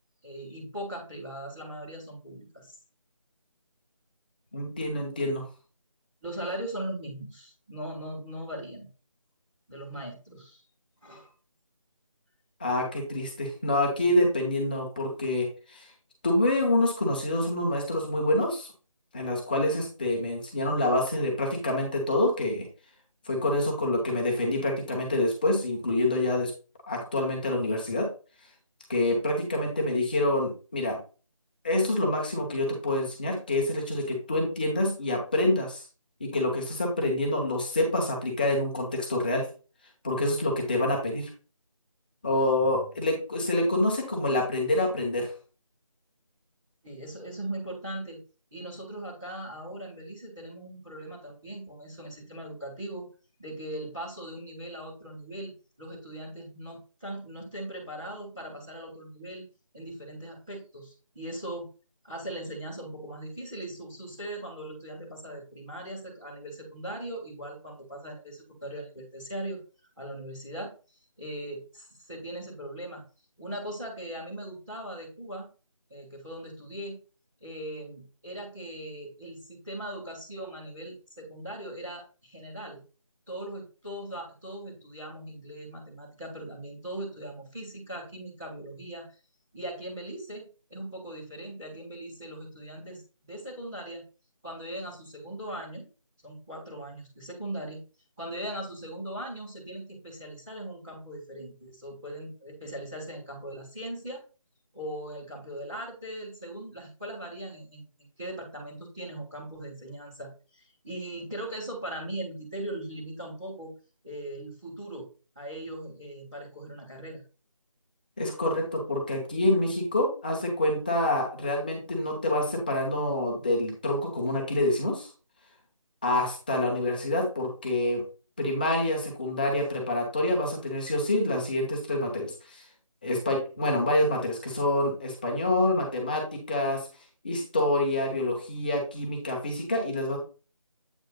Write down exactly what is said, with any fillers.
eh, y pocas privadas, la mayoría son públicas. Entiendo, entiendo. Los salarios son los mismos, no, no, no varían de los maestros. Ah, qué triste. No, aquí dependiendo, porque tuve unos conocidos, unos maestros muy buenos, en los cuales este, me enseñaron la base de prácticamente todo, que fue con eso con lo que me defendí prácticamente después, incluyendo ya des- actualmente la universidad, que prácticamente me dijeron, mira, esto es lo máximo que yo te puedo enseñar, que es el hecho de que tú entiendas y aprendas, y que lo que estés aprendiendo lo sepas aplicar en un contexto real, porque eso es lo que te van a pedir. O le- se le conoce como el aprender a aprender. Sí, eso, eso es muy importante. Y nosotros acá ahora en Belice tenemos un problema también con eso en el sistema educativo, de que el paso de un nivel a otro nivel, los estudiantes no, están, no estén preparados para pasar al otro nivel en diferentes aspectos. Y eso hace la enseñanza un poco más difícil y su, sucede cuando el estudiante pasa de primaria a nivel secundario, igual cuando pasa de nivel secundario a nivel terciario a la universidad, eh, se tiene ese problema. Una cosa que a mí me gustaba de Cuba, eh, que fue donde estudié, eh, era que el sistema de educación a nivel secundario era general. Todos, todos, todos estudiamos inglés, matemáticas, pero también todos estudiamos física, química, biología. Y aquí en Belice es un poco diferente. Aquí en Belice los estudiantes de secundaria, cuando llegan a su segundo año, son cuatro años de secundaria, cuando llegan a su segundo año se tienen que especializar en un campo diferente. So, pueden especializarse en el campo de la ciencia o en el campo del arte. Según las escuelas varían en, en, en qué departamentos tienes o campos de enseñanza. Y creo que eso para mí, el criterio les limita un poco eh, el futuro a ellos eh, para escoger una carrera. Es correcto, porque aquí en México, hace cuenta, realmente no te vas separando del tronco común, aquí le decimos, hasta la universidad, porque primaria, secundaria, preparatoria vas a tener sí o sí las siguientes tres materias. Espa- bueno, varias materias que son español, matemáticas, historia, biología, química, física, y las va-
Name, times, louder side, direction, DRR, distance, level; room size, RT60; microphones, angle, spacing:
voice 1, 0.2-2.7 6.2-8.9 9.7-10.6 11.0-11.3 14.0-14.1 46.8-48.2 48.5-53.1 53.4-55.5 55.8-59.4 59.7-61.7 62.0-69.6 70.0-70.7 71.2-73.0 73.4-75.5 75.9-77.0 77.4-82.8 83.3-89.0 89.5-93.0 93.3-94.0 94.4-95.9 96.2-97.8 98.2-104.2 104.7-113.7 114.0-115.0 115.3-117.2, right 1 dB, 5° right, -14 dB, 0.6 m, -39 dB
voice 2, 4.5-5.4 12.6-15.9 16.2-18.7 19.1-22.7 23.3-26.5 26.9-28.1 28.9-31.0 31.6-35.8 36.2-39.4 40.0-41.3 42.2-45.3 118.2-125.1 126.0-128.0 128.4-132.6 133.0-136.9 137.2-140.2, left 1 dB, 15° left, 0 dB, 0.9 m, -27 dB
8.2 x 3.2 x 4.0 m, 0.35 s
figure-of-eight pair, 165°, 18 cm